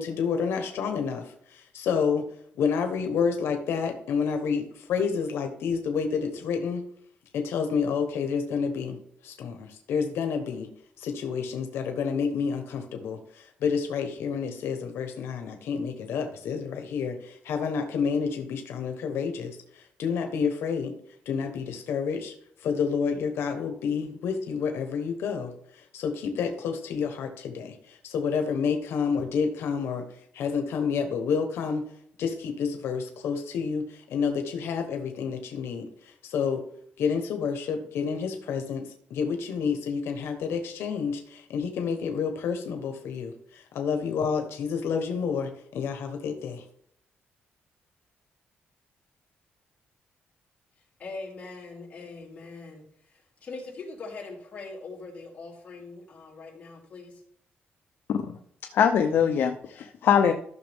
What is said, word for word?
to do it or not strong enough. So when I read words like that, and when I read phrases like these, the way that it's written, it tells me, oh, okay, there's going to be storms. There's going to be situations that are going to make me uncomfortable. But it's right here when it says in verse nine, I can't make it up. It says it right here. Have I not commanded you, be strong and courageous? Do not be afraid. Do not be discouraged, for the Lord your God will be with you wherever you go. So keep that close to your heart today. So whatever may come or did come or hasn't come yet but will come, just keep this verse close to you and know that you have everything that you need. So get into worship, get in his presence, get what you need so you can have that exchange and he can make it real personable for you. I love you all. Jesus loves you more, and y'all have a good day. Amen. Amen. Trinice, if you could go ahead and pray over the offering uh, right now, please. Hallelujah. Hallelujah.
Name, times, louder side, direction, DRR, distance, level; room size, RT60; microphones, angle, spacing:
voice 1, 0.0-2.3 2.6-6.8 7.3-9.0 9.2-10.7 11.0-20.9 21.3-22.3 22.6-30.0 30.3-31.8 32.2-36.6 37.0-46.6, left 6 dB, 85° left, 5 dB, 1.1 m, -29 dB
voice 2, 51.0-57.2, left 3 dB, 35° left, -4 dB, 3.2 m, -42 dB
voice 3, 58.7-60.3, left 8 dB, 65° left, 6 dB, 0.6 m, -22 dB
13.5 x 6.2 x 3.5 m, 0.67 s
wide cardioid pair, 180°, 4 cm